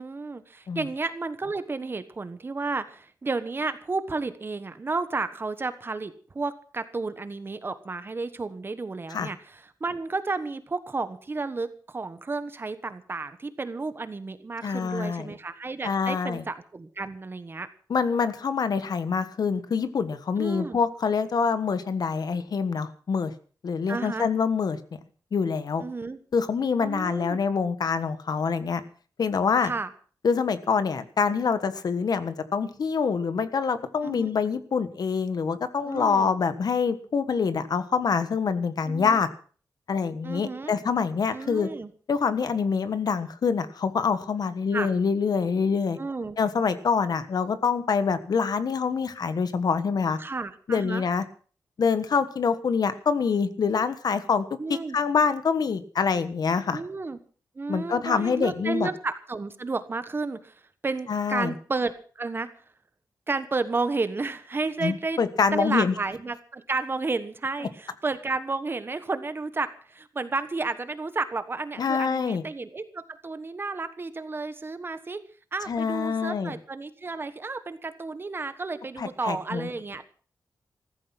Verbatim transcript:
อืมอย่างเงี้ยอืมมันก็เลยเป็นเหตุผลที่ว่าเดี๋ยวเนี้ยผู้ผลิตเองอะนอกจากเขาจะผลิตพวกการ์ตูนอานิเมะออกมาให้ได้ชมได้ดูแล้วค่ะเนี่ยมันก็จะมีพวกของที่ระลึกของเครื่องใช้ต่างๆที่เป็นรูปอานิเมะมากใช่ขึ้นด้วยใช่ไหมคะให้แบใช่ บได้เป็นสะสมกันอะไรเงี้ยมันมันเข้ามาในไทยมากขึ้น คือญี่ปุ่นเนี่ยเขามีอืมพวกเขาเรียกว่า merchandise item เนาะ merch หรือเรียกอะฮะสั้นๆว่า merch เนี่ยอยู่แล้วอือฮึคือเขามีอืมานานแล้วในวงการของเขาอะไรเงี้ยเพียงแต่ว่าค่ะคือสมัยก่อนเนี่ยการที่เราจะซื้อเนี่ยมันจะต้องหิ้วหรือไม่ก็เราก็ต้องอือฮึบินไปญี่ปุ่นเองหรือว่าก็ต้องอืรอมแบบให้ผู้ผลิตอะเอาเข้ามาซึ่งมันเป็นการอืมยากอะไรอย่างงี้อือฮึแต่สมัยเนี้ยอืคือมด้วยความที่อานิเมะมันดังขึ้นอะเขาก็เอาเข้ามาเรื่ค่ะอยๆเรื่อยๆเรื่อยอืมๆ อย่างสมัยก่อนอะเราก็ต้องไปแบบร้านที่เขามีขายโดยเฉพาะใช่ไหมคะค่ะอะฮะเดี๋ยวนี้นะเดินเข้า Kinokuniya ก็มีหรือร้านขายของจุ๊กอืม จิ๊กข้างบ้านก็มีอะไรอย่างเงี้ยอืค่ะมอืมมันก็ก็ทำให้ให้เลือกได้เลือกเด็กยิ่งแบบสะสมสะดวกมากขึ้น เป็นใช่การเปิดอะไรนะการเปิดมองเห็นให้ได้ได้เปิดการได้หลากมองเห็นหลายมากเปิดการมองเห็นใช่เปิดการมองเห็นให้คนได้รู้จักเหมือนบางทีอาจจะไม่รู้จักหรอกว่าอันเนี้ยใช่คืออานิเมะแต่เห็นเอ๊ะตัวการ์ตูนนี้น่ารักดีจังเลยซื้อมาสิอ้าวใชไปดูเซิร์ชหน่่อยตัวนี้ชื่ออะไรอ้าวเป็นการ์ตูนนี่นาก็เลยไปดูต่อแพ็กๆอะไรเลยอย่างเงี้ย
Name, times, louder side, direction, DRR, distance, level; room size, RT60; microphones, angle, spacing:
voice 1, 0.0-17.7 20.4-20.8 23.9-24.3 25.8-26.2 26.8-27.4 29.6-29.9 34.0-34.3 35.8-36.3 38.8-39.2 40.2-40.7 41.3-41.9 44.7-44.9 46.0-46.4 50.2-51.0 54.6-55.0 56.7-57.2 57.5-60.5 60.8-62.5 63.3-65.2 65.5-75.2 75.5-80.0, right 3 dB, 30° right, 11 dB, 1.3 m, -32 dB
voice 2, 14.6-15.3 15.8-16.4 17.9-23.3 23.6-24.8 25.3-25.8 26.3-28.8 29.2-29.7 30.2-39.3 39.9-41.7 42.1-46.0 46.4-50.2 50.7-51.2 51.8-54.4 54.7-56.8 57.7-58.9 61.1-61.5 64.8-66.0 71.8-72.4 75.7-76.6 79.0-79.7, left 5 dB, 60° left, 12 dB, 1.4 m, -25 dB
15.0 x 14.5 x 5.9 m, 0.41 s
wide cardioid pair, 170°, 7 cm